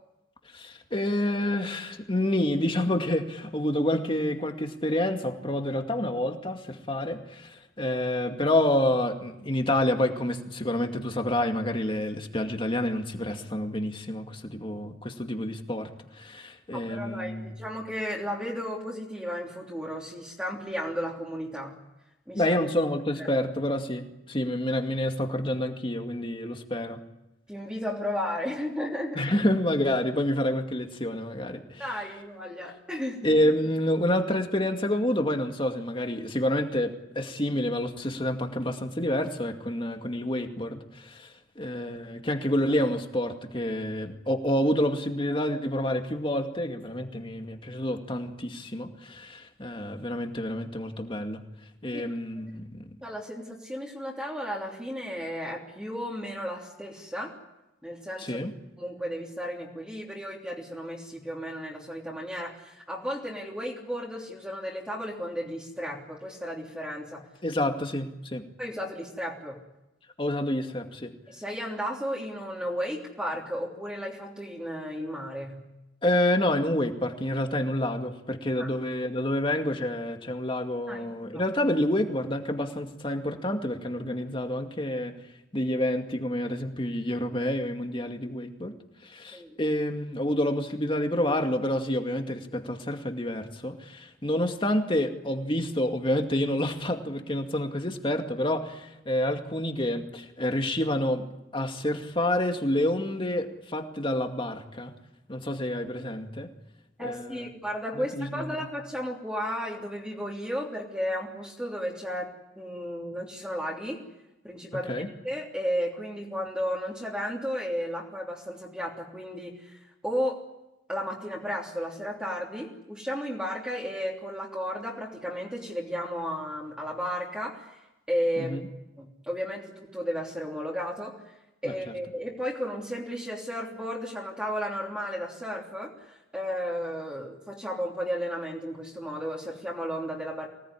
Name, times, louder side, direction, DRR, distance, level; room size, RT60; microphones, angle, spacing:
voice 1, 0.5-17.5 22.3-27.0 29.1-31.8 33.2-51.4 51.8-52.8 58.2-58.5 67.4-68.4 70.2-71.1 76.0-85.1 85.5-88.7 89.0-101.3 101.5-104.9 105.3-106.5 107.0-107.5 108.0-108.4 114.9-115.1 128.4-128.7 131.6-131.7, left 1 dB, 30° left, 4 dB, 2.3 m, -28 dB
voice 2, 16.7-21.8 22.3-22.6 23.2-23.3 27.5-29.2 31.8-33.3 51.8-52.0 53.0-57.3 57.8-58.4 58.8-67.2 68.6-69.6 71.3-75.6 78.6-78.7 80.9-81.4 89.3-89.6 107.0-112.3 112.6-114.0 114.4-120.4 120.9-127.8 128.1-128.6 129.0-131.3 131.6-140.5, equal, 5° right, -3 dB, 3.2 m, -34 dB
25.0 x 18.5 x 9.9 m, 0.94 s
head